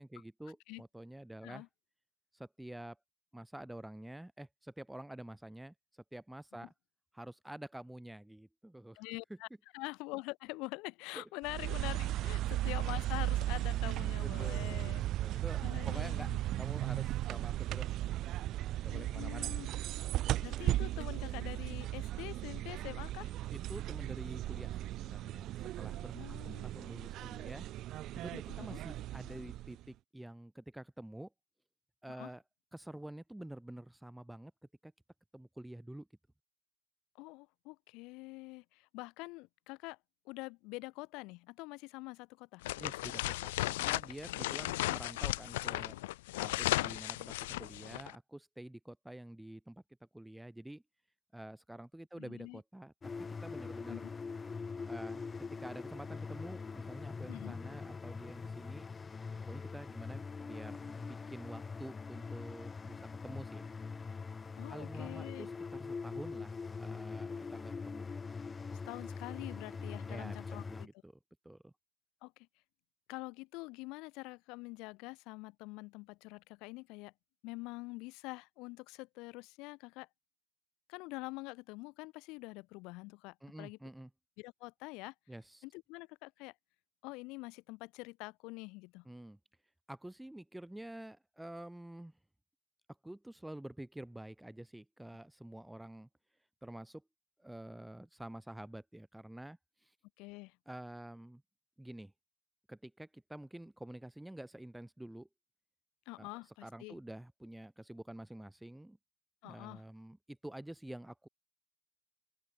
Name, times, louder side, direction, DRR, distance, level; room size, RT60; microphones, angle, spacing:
voice 1, 0.0-1.7 2.3-3.0 3.3-6.7 7.1-9.0 11.1-11.3 14.2-16.3 16.6-18.3 18.8-19.5 23.5-27.7 28.1-28.3 28.6-31.3 32.0-32.4 32.7-34.5 34.8-34.9 35.3-36.1 42.8-45.9 46.4-49.8 50.1-50.8 51.3-52.9 53.2-54.0 54.8-58.9 59.4-63.7 64.7-68.1 70.1-71.2 71.4-71.7 83.4-84.1 85.3-85.6 89.0-89.4 89.9-92.1 93.0-96.1 96.6-97.0 97.4-99.9 100.7-101.4 101.8-102.1 102.7-105.3 106.2-109.0 109.4-111.3, right 1 dB, 5° right, 3.0 m, -48 dB
voice 2, 8.9-9.5 9.7-15.0 15.3-16.4 18.9-19.7 20.4-23.4 26.1-26.6 28.3-28.8 32.2-32.3 37.2-40.0 40.2-42.7 44.6-44.7 52.2-52.6 53.9-54.1 57.3-57.5 64.5-65.5 68.8-70.9 72.2-72.5 73.1-77.1 77.4-80.1 80.9-83.8 84.4-85.1 85.6-86.5 87.0-89.0 100.2-100.6 106.0-106.9 109.4-109.8, left 24 dB, 55° left, 5.1 m, -45 dB
sound 1, 11.4-29.9, right 14 dB, 40° right, 0.7 m, -36 dB
sound 2, 42.6-48.1, left 18 dB, 85° left, 0.4 m, -35 dB
sound 3, 53.0-70.9, left 5 dB, 15° left, 4.1 m, -43 dB
open air
supercardioid pair, 145°, 0 cm